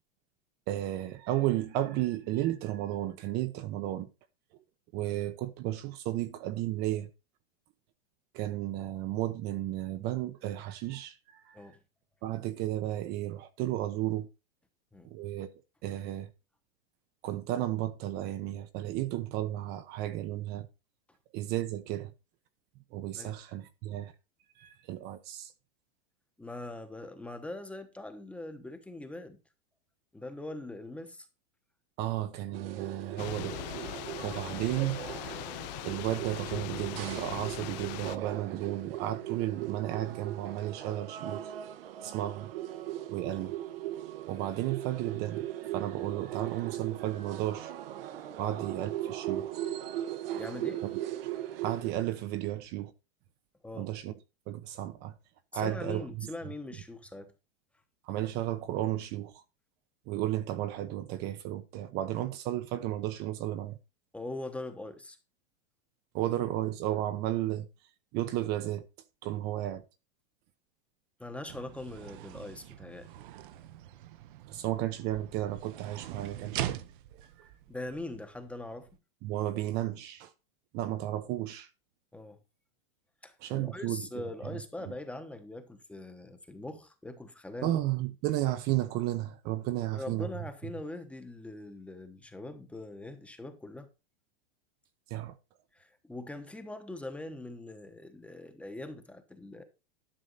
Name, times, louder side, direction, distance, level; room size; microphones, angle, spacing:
voice 1, 0.7-4.1 4.9-7.1 8.3-11.6 12.2-14.3 15.1-15.5 15.8-16.3 17.2-20.7 21.3-22.1 22.9-24.1 24.6-25.5 32.0-33.6 34.2-35.0 35.8-41.5 42.0-42.5 43.1-43.5 44.3-45.5 45.7-47.7 48.4-49.5 50.8-50.9 51.6-52.9 53.8-54.1 54.5-55.1 55.5-56.0 58.1-59.4 60.1-63.8 66.1-67.7 68.1-68.8 69.2-69.8 74.5-76.8 77.4-77.5 79.2-80.3 80.7-81.7 83.4-84.2 84.5-84.6 87.6-90.3 95.1-95.3, right 14 dB, 35° right, 0.8 m, -33 dB
voice 2, 26.4-29.4 30.1-31.3 43.4-43.5 48.4-48.6 50.3-50.8 53.6-53.9 55.5-57.3 64.1-65.2 71.2-73.1 77.7-78.9 82.1-82.4 83.2-87.8 89.8-93.9 95.7-99.6, left 2 dB, 5° left, 1.0 m, -42 dB
sound 1, 32.5-51.9, right 12 dB, 80° right, 1.2 m, -39 dB
Thunder / Rain, 33.2-38.2, left 18 dB, 50° left, 0.6 m, -40 dB
sound 2, 71.5-79.0, right 12 dB, 60° right, 1.0 m, -42 dB
11.5 x 6.3 x 4.0 m
supercardioid pair, 155°, 29 cm